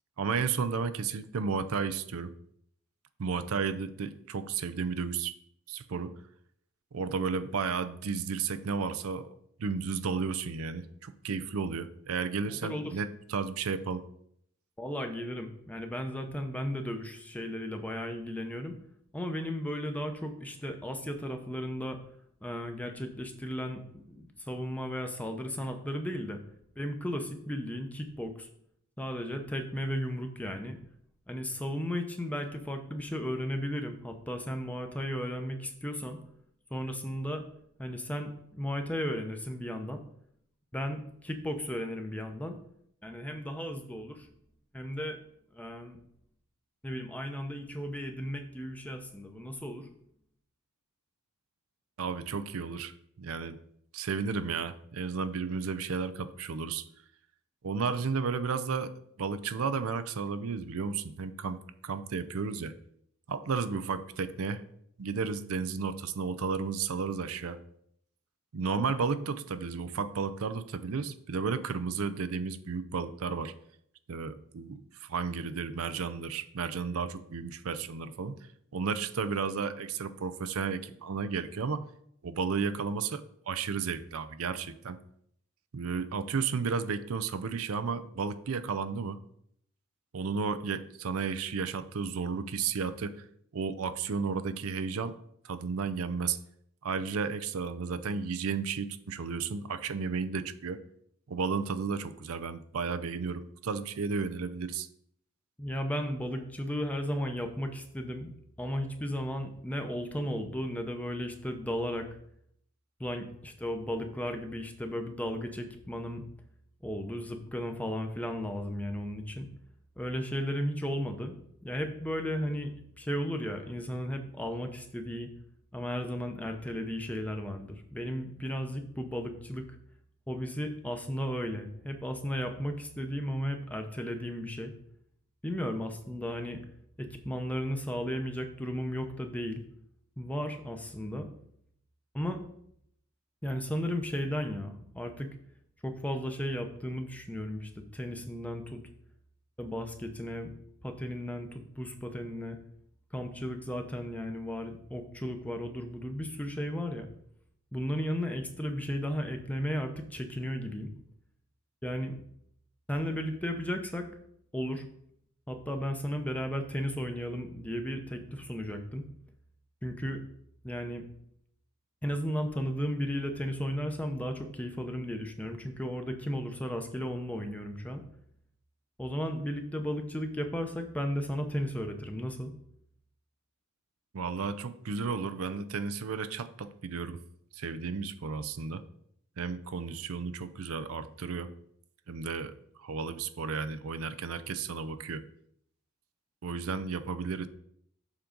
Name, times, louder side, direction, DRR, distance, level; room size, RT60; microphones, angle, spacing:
voice 1, 0.2-2.3 3.2-5.4 5.7-6.1 6.9-9.3 9.6-14.0 52.0-53.6 53.9-56.8 57.6-58.9 59.2-61.6 61.8-62.7 63.3-64.6 65.0-67.6 68.5-73.5 74.1-78.4 78.7-81.8 82.2-85.0 85.7-89.2 90.1-93.2 93.5-95.1 95.4-96.4 96.8-100.8 101.3-104.9 184.1-187.2 187.5-188.8 189.4-191.5 192.1-195.2 196.4-197.5, right 5 dB, 85° right, 12 dB, 0.5 m, -33 dB
voice 2, 12.6-13.0 14.8-18.8 19.1-22.0 22.4-26.4 26.8-28.5 29.0-30.8 31.3-36.2 36.7-37.4 37.8-40.0 40.7-42.6 43.0-44.3 44.7-45.2 45.5-46.0 46.8-49.9 105.6-108.3 108.6-112.1 113.0-116.2 116.8-119.5 120.0-121.3 121.6-125.3 125.7-129.6 130.3-134.7 135.4-136.6 137.0-139.6 140.2-141.3 142.1-142.4 143.4-145.3 145.8-148.8 149.6-150.5 150.8-152.6 153.1-157.1 157.7-160.9 161.8-162.2 162.9-164.1 164.5-164.8 165.5-169.0 169.8-170.2 170.6-171.1 172.0-178.0 179.0-182.5, equal, 5° left, 5 dB, 0.7 m, -35 dB
7.2 x 3.8 x 5.2 m, 0.69 s
head